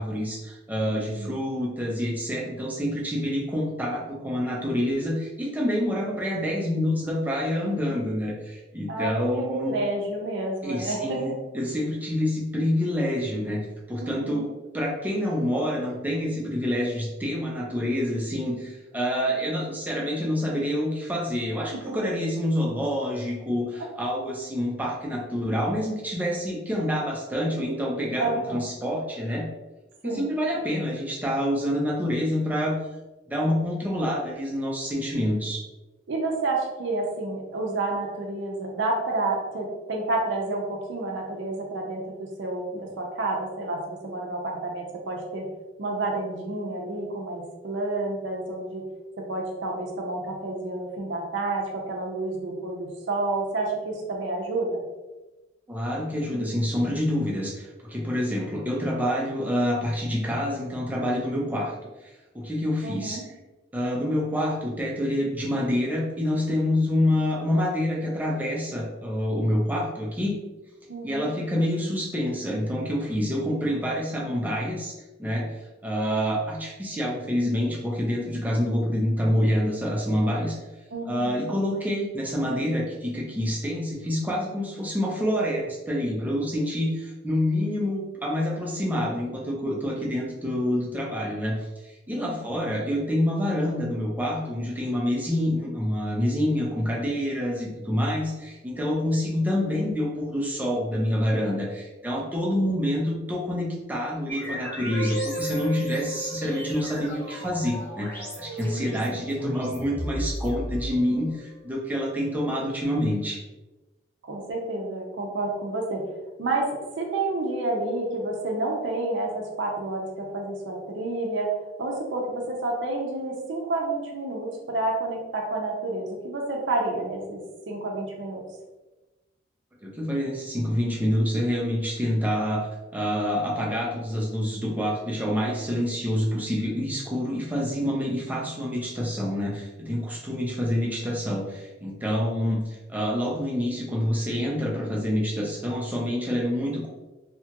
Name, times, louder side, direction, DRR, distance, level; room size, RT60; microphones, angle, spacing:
voice 1, 0.0-9.7 10.6-13.6 13.9-14.4 14.7-29.5 30.0-32.8 33.3-35.6 55.7-61.7 62.0-63.2 63.7-70.4 71.0-80.6 81.0-91.6 91.8-113.4 129.8-146.9, equal, 10° right, -3 dB, 0.5 m, -27 dB
voice 2, 0.9-1.4 8.9-11.2 14.0-14.5 21.8-22.0 28.2-28.6 30.0-30.3 36.1-45.5 45.8-48.8 49.2-54.8 62.8-63.2 70.9-71.3 80.9-81.5 92.2-92.5 108.7-109.2 111.1-111.2 114.3-116.1 116.4-121.5 121.8-128.4, right 2 dB, 65° right, 0 dB, 0.5 m, -30 dB
sound 1, 104.3-111.5, right 1 dB, 15° left, 0.8 m, -34 dB
2.8 x 2.3 x 2.8 m, 1.1 s
head